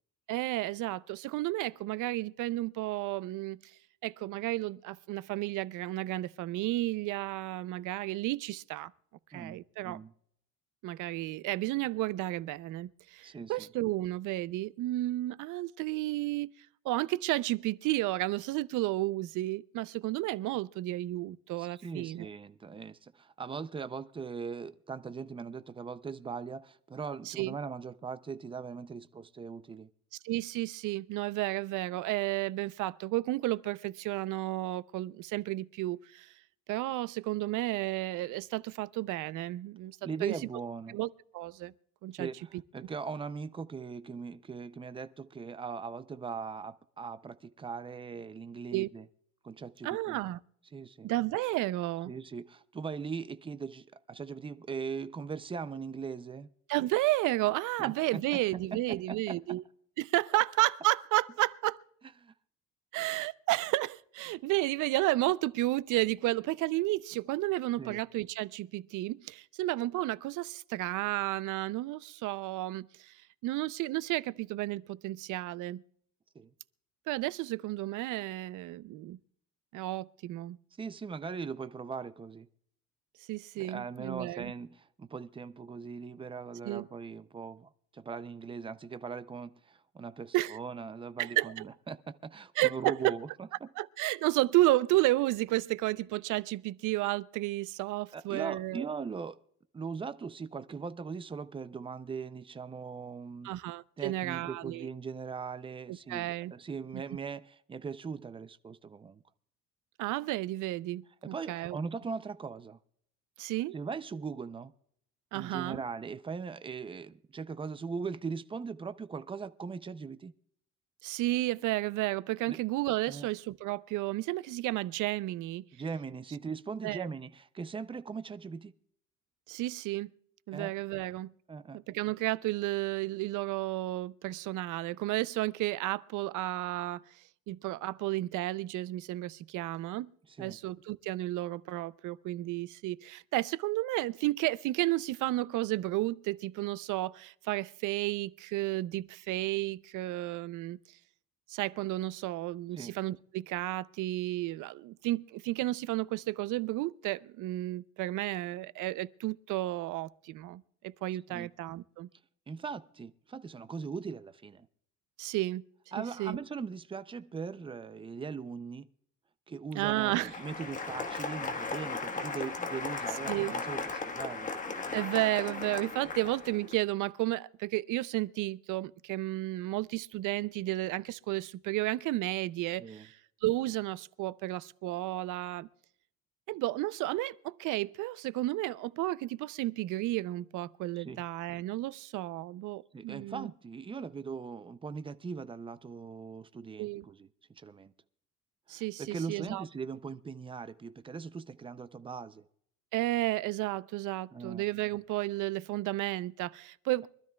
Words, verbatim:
Eh, esatto. Secondo me, ecco, magari dipende un po', mhmm, ecco, magari lo a f una famiglia gra una grande famiglia, magari lì ci sta, Mh, okay, però mh. magari eh, bisogna guardare bene. Sì, sì. Questo è uno, vedi? Mhmm, altri oh, anche ChatGPT ora, non so se tu lo usi, ma secondo me è molto di aiuto alla Sì, fine. sì, t ehm, s a volte a volte tanta gente mi hanno detto che a volte sbaglia, però secondo me Sì. la maggior parte ti dà veramente risposte utili. Sì, sì, sì. No, è vero, è vero, è ben fatto. Poi comunque lo perfezionano col sempre di più. Però secondo me è stato fatto bene. Mhmm, sta perché L'idea è si possono fare buona. molte cose con Sì, ChatGPT. perché ho un amico che che mi che che mi ha detto che a a volte va a p a praticare Sì. l'inglese con ChatGPT. Ah! Sì, sì. Sì, Davvero? sì. Tu vai lì e chiedi a c a ChatGPT: "Ehm, conversiamo in inglese?" Davvero? Ah, Sì. ve vedi, vedi, vedi. Vedi, vedi, allora è molto più utile di quello perché all'inizio quando mi avevano Sì. parlato di ChatGPT sembrava un po' una cosa strana, non lo so, mhmm, no non si non si era capito bene il potenziale. Sì. Però adesso secondo me, mhmm, è ottimo. Sì, sì, magari lo puoi provare così. Sì, Eh, sì, è almeno se vero. hai n un po' di tempo così libera, allora Sì. poi un po' cioè parlare in inglese anziché parlare con una persona, allora parli con con un robot. Non so, tu lo tu le usi queste co tipo ChatGPT o altri Eh, io software? io l'ho l'ho usato sì, qualche volta così solo per domande diciamo, mhmm, Ah-ah, tecniche così generali. in generale, sì. Okay. Ehm, sì, mi è Mh-mh. mi è mi è piaciuta la risposta comunque. Ah, vedi, vedi. E poi Okay. ho notato un'altra cosa. Se Sì? vai su Google, no, in Ah-ah. generale e fai una ehm, cerca qualcosa su Google, ti risponde proprio qualcosa come ChatGPT. Sì, è vero, è vero, perché Li anche Google adesso ha eh. il suo proprio mi sembra che si chiama Gemini. Gemini, sì, S ti risponde eh. Gemini, che è sempre come ChatGPT. Sì, sì, è Eh. vero, è vero. Eh, Eh-eh. perché hanno creato il il il loro personale, come adesso anche Apple ha il pro Apple Intelligence mi sembra si chiama. Sì. Adesso tutti hanno il loro proprio, quindi sì. Dai, secondo me finché finché non si fanno cose brutte, tipo non so, fare fake, deepfake, mhmm, sai quando, non so, mhmm, si Sì. fanno duplicati, la fin finché non si fanno queste cose brutte, mhmm, per me è è tutto ottimo e può aiutare Sì. tanto. Infatti, infatti sono cose utili alla fine. Sì, A sì, m a me sì. solo mi dispiace per gli alunni che Ah. usano metodi facili, non va bene, perché tu de devi usare la Sì. potenza del tuo cervello. È vero, è vero. Infatti a volte mi chiedo: ma come perché io ho sentito che, mhmm, molti studenti delle anche scuole superiori, anche medie, Sì. lo usano a scuo per la scuola. E boh, non so, a me okay, però secondo me ho paura che ti possa impigrire un po' a Sì. quell'età, eh, non lo so, boh, Sì, e mhmm. infatti io la vedo un po' negativa dal lato studenti Sì. così, sinceramente. Sì, sì, Perché lo sì, studente si deve esatto. un po' impegnare più, perché adesso tu stai creando la tua base. Eh, esatto, esatto. Eh. Devi avere un po' il le fondamenta. Poi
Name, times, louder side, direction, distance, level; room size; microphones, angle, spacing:
voice 1, 0.3-3.6 4.0-8.9 9.3-10.0 10.8-16.5 16.8-22.3 27.3-27.6 30.2-36.3 36.7-40.4 40.9-41.7 42.0-42.3 48.7-48.9 49.8-50.4 51.0-52.1 56.7-59.6 60.0-61.8 62.9-75.8 77.1-79.2 79.7-80.6 83.3-84.5 86.6-86.9 90.3-90.6 91.2-91.6 92.6-93.1 93.8-98.9 103.4-104.9 106.1-106.5 106.9-107.0 110.0-111.8 113.4-113.7 115.3-115.8 121.0-125.6 126.8-127.1 129.5-130.1 130.5-131.3 131.7-137.0 137.5-140.1 140.4-150.8 151.5-162.1 165.2-165.6 166.2-166.4 169.7-170.3 173.3-173.5 174.9-183.2 183.4-185.7 186.5-193.5 196.8-197.0 198.7-199.6 202.9-207.1, right 17 dB, 85° right, 0.5 m, -32 dB
voice 2, 9.3-10.1 13.2-13.7 21.6-29.9 40.0-41.0 42.2-49.1 49.4-50.2 50.7-51.1 52.1-56.5 57.8-58.4 58.7-59.4 62.2-62.3 67.8-68.0 76.3-76.5 80.8-82.5 83.6-93.3 93.6-93.7 98.1-99.4 99.7-103.5 104.0-109.2 111.2-112.8 113.7-114.7 115.3-120.3 122.5-122.6 123.1-123.3 125.7-128.7 130.5-130.7 131.5-131.8 140.3-140.6 152.7-152.9 161.3-161.5 162.5-164.7 165.9-168.9 169.5-174.5 182.8-183.1 191.0-191.2 192.9-197.3 197.6-197.9 198.7-202.4 204.3-204.6, right 5 dB, 15° right, 0.4 m, -40 dB
Applause, 169.8-176.8, left 4 dB, 25° left, 1.3 m, -37 dB
25.0 x 12.5 x 2.3 m
cardioid pair, 155°, 30 cm